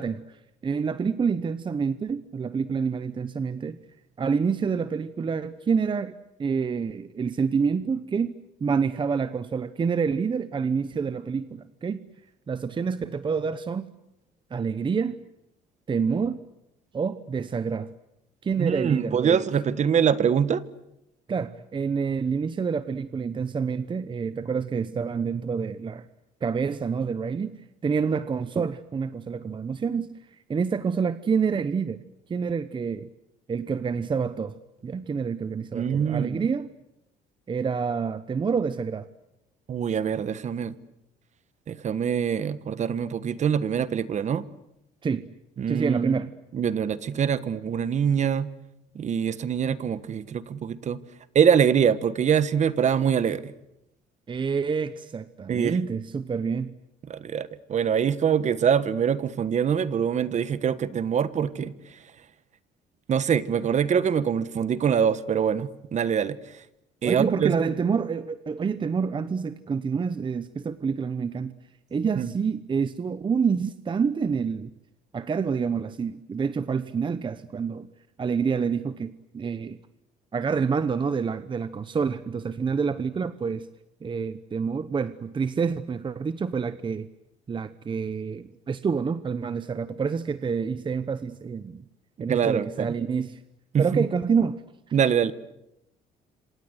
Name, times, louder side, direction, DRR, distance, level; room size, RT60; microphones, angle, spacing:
voice 1, 0.0-3.8 4.2-12.0 12.5-13.9 14.5-15.2 15.9-16.4 16.9-17.9 18.4-19.4 21.3-26.1 26.4-30.2 30.5-32.0 32.3-33.1 33.5-36.7 37.5-39.1 45.0-45.2 45.7-46.3 54.3-56.7 67.0-71.5 71.9-74.7 75.1-77.9 78.2-79.8 80.3-83.7 84.0-87.1 87.5-91.8 92.2-93.4 93.8-94.6, right 5 dB, 30° right, 13 dB, 0.9 m, -27 dB
voice 2, 18.6-20.6 35.7-36.4 39.7-40.7 41.7-44.4 45.6-46.1 46.5-48.5 48.9-51.0 51.3-53.5 55.5-55.8 57.1-61.7 63.1-66.4 67.0-67.7 72.2-72.3 92.2-92.9 93.7-94.1 94.9-95.3, right 7 dB, 45° right, 15 dB, 1.4 m, -24 dB
26.5 x 26.5 x 8.1 m, 0.86 s
cardioid pair, 110°, 17 cm